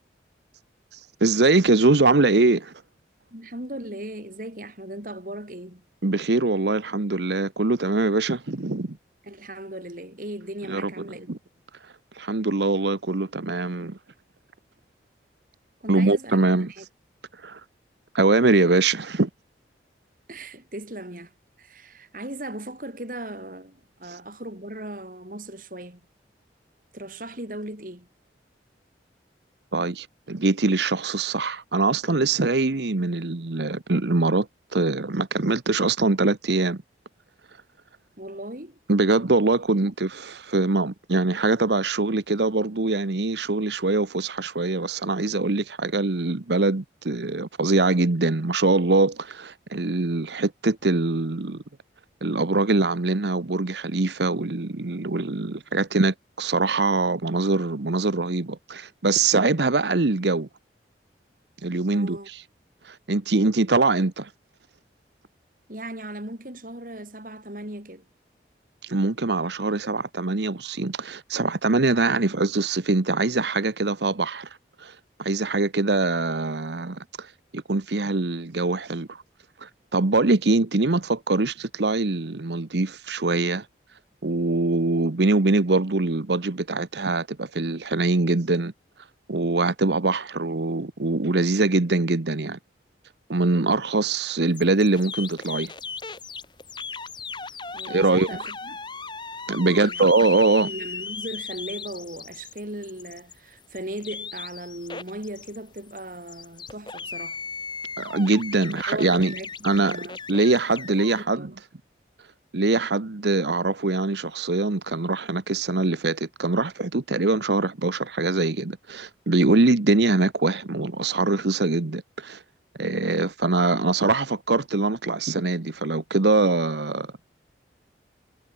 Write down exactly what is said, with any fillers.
ازيك يا زوزو عاملة ايه؟ الحمد لله. ازيك يا احمد؟ انت اخبارك ايه؟ بخير والله الحمد لله كله تمام يا باشا. الحمد لله. ايه الدنيا يا معاك رب عامله ده. ايه؟ الحمد لله والله كله تمام. كنت عايزه الأمور اسالك عن تمام. حاجه. أوامر يا باشا. تسلم يا احمد. عايزه بفكر كده. آه، اخرج بره مصر شويه. ترشح لي دوله ايه؟ طيب، جيتي للشخص الصح. أنا أصلا لسه جاي من ال- الإمارات. ما كملتش أصلا تلات أيام. والله. بجد والله كنت في مام يعني حاجة تبع الشغل كده برضو، يعني ايه، شغل شوية وفسحة شوية. بس أنا عايز أقولك حاجة، البلد فظيعة جدا ما شاء الله. الحتة ال... الأبراج اللي عاملينها وبرج خليفة وال... والحاجات هناك صراحة مناظر مناظر رهيبة. بس عيبها بقى الجو اليومين دول. اه. انتي انتي طالعة امتى؟ يعني على ممكن شهر سبعة تمانية كده. ممكن على شهر سبعة تمانية. بصين، سبعة تمانية ده يعني في عز الصيف. انت عايزة حاجة كده فيها بحر، عايزة حاجة كده يكون فيها الجو حلو. طب بقولك ايه، انت ليه ما تفكريش تطلعي المالديف شوية؟ وبيني وبينك برضو البادجت بتاعتها هتبقى في الحنين جدا، وهتبقى بحر و... و... ولذيذة جدا جدا يعني، ومن أرخص البلاد اللي ممكن تطلعيها. ايه رأيك؟ تصدق فكره. بجد اه اه اه آه. مناظر خلابه واشكال الفنادق على الميه كده بتبقى تحفه بصراحه. جدا ح- الشواطئ يعني. هناك انا ليا حد ليا نظيفة. حد ليا حد اعرفه يعني شخصيا، كان راح هناك السنه اللي فاتت، كان راح في حدود تقريبا شهر حداشر حاجه زي كده. بيقول لي الدنيا هناك وهم والاسعار رخيصه جدا. آه، فانا انا صراحه فكرت ان انا اطلع السنه دي، فلو كده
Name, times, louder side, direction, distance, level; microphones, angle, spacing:
voice 1, 0.9-2.7 6.0-9.0 10.7-10.9 11.3-11.4 12.1-14.0 15.9-16.7 17.4-17.6 18.1-19.3 24.1-24.2 29.7-36.8 38.9-51.6 52.2-60.5 61.6-62.4 62.8-64.3 68.8-74.5 74.8-79.2 79.6-83.7 84.2-88.7 89.3-92.6 93.3-95.7 97.9-98.3 99.5-100.7 108.0-109.4 109.6-111.5 112.5-122.4 122.8-127.1, right 3 dB, 70° right, 1.0 m, -23 dB
voice 2, 3.3-5.8 9.2-11.3 15.8-16.8 20.3-21.3 21.6-26.0 26.9-28.1 38.2-38.8 39.7-39.9 61.9-62.3 65.7-68.1 97.7-98.8 99.7-100.0 100.4-107.4 108.6-110.2 110.9-111.6, right 1 dB, 50° right, 4.8 m, -38 dB
sound 1, 94.5-111.2, left 5 dB, 25° left, 4.1 m, -37 dB
head